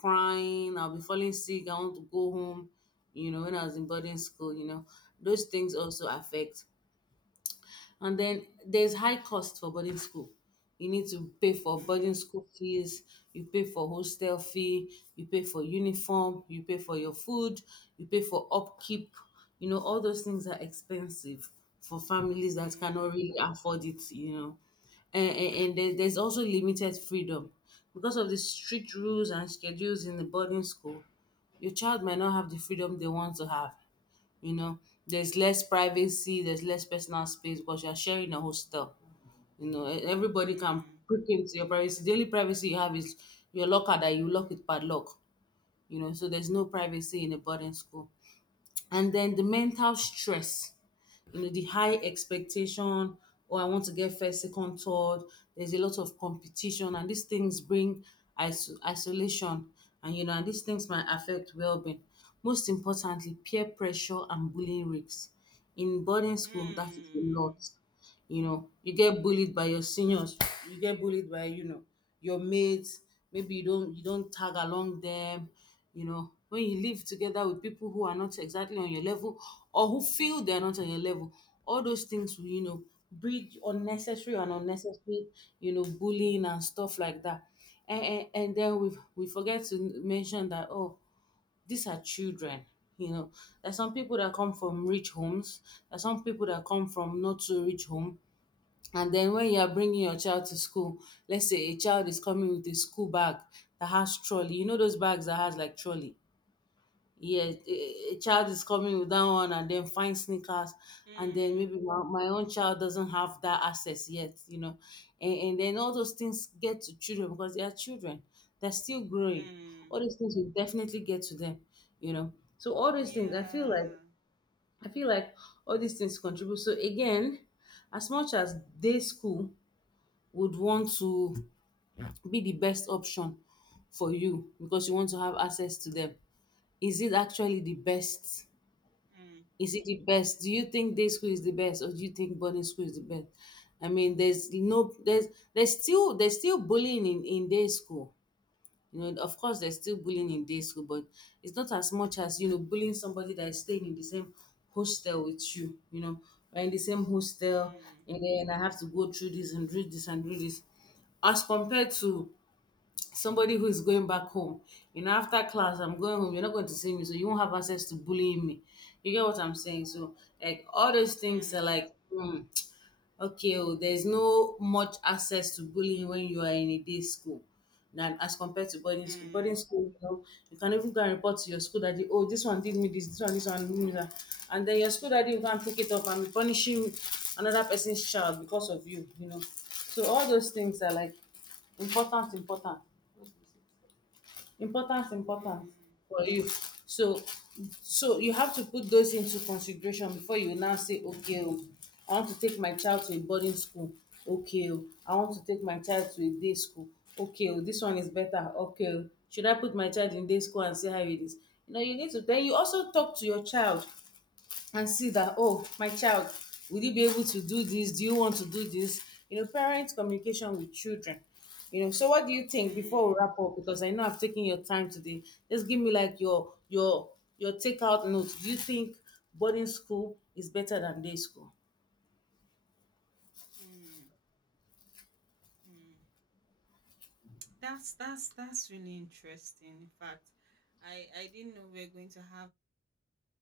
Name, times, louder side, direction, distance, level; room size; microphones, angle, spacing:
voice 1, 0.0-2.7 3.2-4.8 5.2-6.5 7.5-10.3 10.8-13.0 13.3-19.2 19.6-21.4 21.9-24.5 25.1-27.5 27.9-31.0 31.6-33.7 34.4-34.8 35.1-38.9 39.6-45.1 45.9-48.0 48.9-50.7 51.3-53.2 53.5-58.0 58.4-59.7 60.0-62.0 62.4-65.3 65.8-67.7 68.3-71.8 72.2-73.0 73.3-75.5 76.0-81.3 81.7-82.9 83.1-87.4 87.9-90.9 91.7-92.6 93.0-98.1 98.9-106.1 107.2-118.2 118.6-119.5 119.9-121.6 122.0-122.3 122.6-124.0 124.8-127.4 127.7-129.5 130.3-131.5 132.0-133.4 133.9-136.1 136.8-138.4 139.6-148.1 148.9-154.3 154.8-156.2 156.5-160.6 161.2-162.3 163.0-170.1 170.4-172.7 173.2-177.4 177.9-191.2 191.8-192.8 193.2-193.3 194.3-195.7 196.1-201.8 202.1-203.9 204.3-206.9 207.2-211.4 211.7-213.9 214.5-221.2 221.5-227.1 227.4-228.9 229.3-231.5, left 4 dB, 20° left, 0.3 m, -32 dB
voice 2, 11.8-12.1 22.6-23.1 40.5-41.0 66.4-67.5 84.3-84.6 111.1-111.6 119.3-120.0 123.0-124.1 139.1-139.5 157.5-158.0 171.3-171.8 179.0-179.6 195.4-195.9 222.6-223.1 233.6-234.1 235.6-236.0 237.6-240.2 240.4-242.5, right 5 dB, 55° right, 0.6 m, -48 dB
2.8 x 2.2 x 2.5 m
head